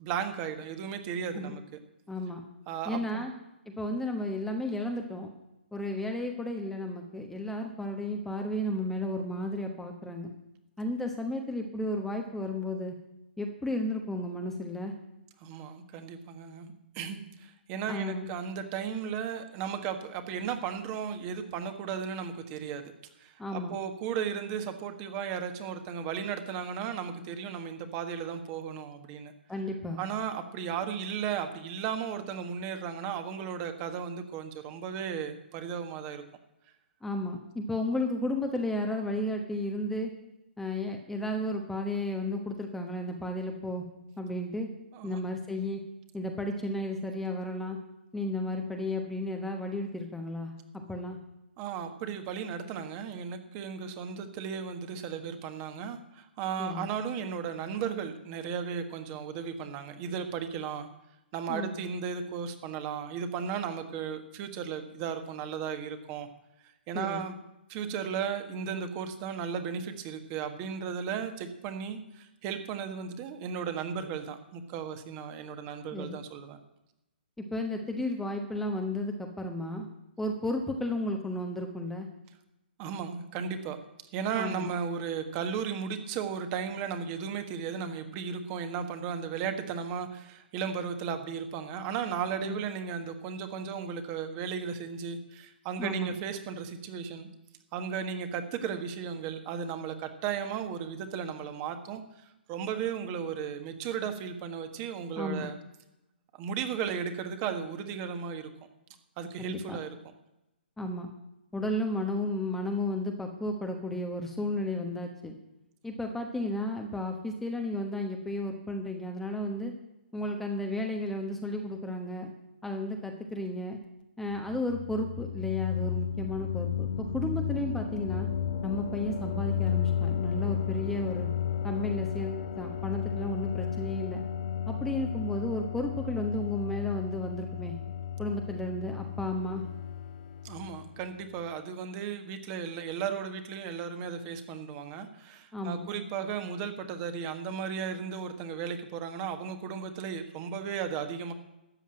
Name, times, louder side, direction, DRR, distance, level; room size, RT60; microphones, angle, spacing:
voice 1, 0.0-1.6 2.7-3.2 15.4-22.8 23.2-29.3 30.0-36.2 44.9-45.2 51.6-60.9 61.3-66.3 66.6-67.3 67.7-76.6 82.8-83.8 84.1-97.3 97.7-105.6 106.3-108.5 109.2-109.9 140.4-151.3, right 7 dB, 30° right, 8 dB, 1.5 m, -35 dB
voice 2, 2.1-2.4 2.8-3.3 3.7-5.3 5.7-10.3 10.8-13.0 13.4-14.9 17.9-18.3 23.4-23.7 29.5-30.0 37.0-40.1 40.6-43.8 44.2-44.7 45.0-45.8 46.1-47.8 48.1-50.5 50.9-51.2 56.6-56.9 61.5-61.8 66.9-67.3 75.9-76.2 77.4-79.9 80.2-82.1 84.3-84.7 92.4-92.6 95.8-96.2 105.2-105.5 109.4-109.8 110.8-111.1 111.5-115.3 115.8-119.7 120.1-122.3 122.6-123.8 124.2-128.3 128.6-131.3 131.6-134.2 134.7-137.7 138.2-139.6 145.5-145.9, left 1 dB, 5° left, 3 dB, 1.1 m, -33 dB
sound 1, 124.3-141.0, left 8 dB, 50° left, 1.1 m, -33 dB
13.0 x 7.2 x 8.9 m, 0.91 s
hypercardioid pair, 150°, 6 cm